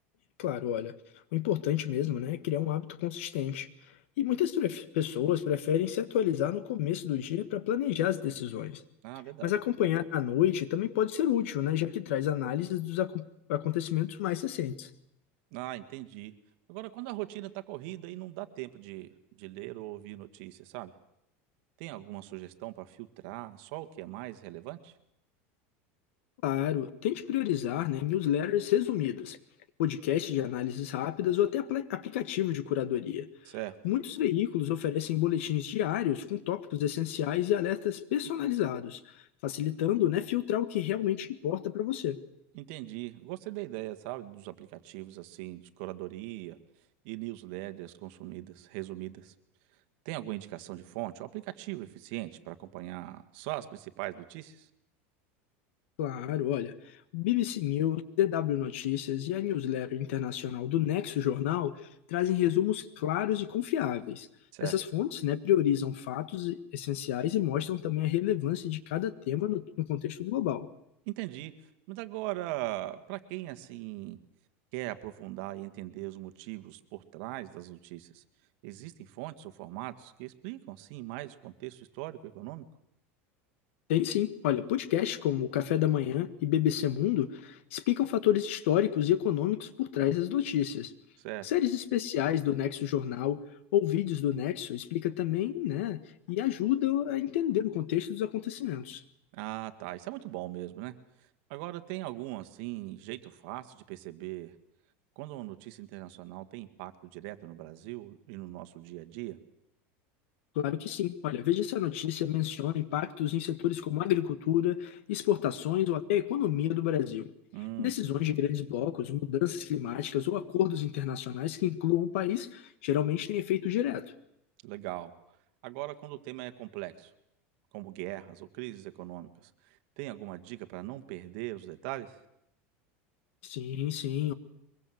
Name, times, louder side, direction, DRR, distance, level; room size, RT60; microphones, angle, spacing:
voice 1, 0.4-0.9 1.3-3.7 4.2-8.8 9.4-13.2 13.5-14.9 26.4-29.4 29.8-33.3 33.8-39.0 39.4-42.2 56.0-56.8 57.1-61.8 62.1-64.3 64.6-70.7 83.9-90.9 91.4-96.0 96.3-99.0 110.6-117.3 117.8-124.1 133.4-134.3, left 12 dB, 80° left, 15 dB, 1.6 m, -29 dB
voice 2, 9.0-9.5 15.5-16.3 16.7-19.1 19.4-20.9 21.8-24.9 33.5-33.7 42.5-46.6 47.0-49.3 50.1-54.7 64.5-64.7 71.1-74.2 74.7-78.2 78.6-82.7 91.2-91.5 99.3-100.9 101.2-104.5 105.2-109.4 117.5-117.9 124.6-125.1 125.6-127.1 127.7-132.2, right 17 dB, 60° right, 9 dB, 1.9 m, -40 dB
23.5 x 22.0 x 7.9 m, 0.77 s
supercardioid pair, 155°, 7 cm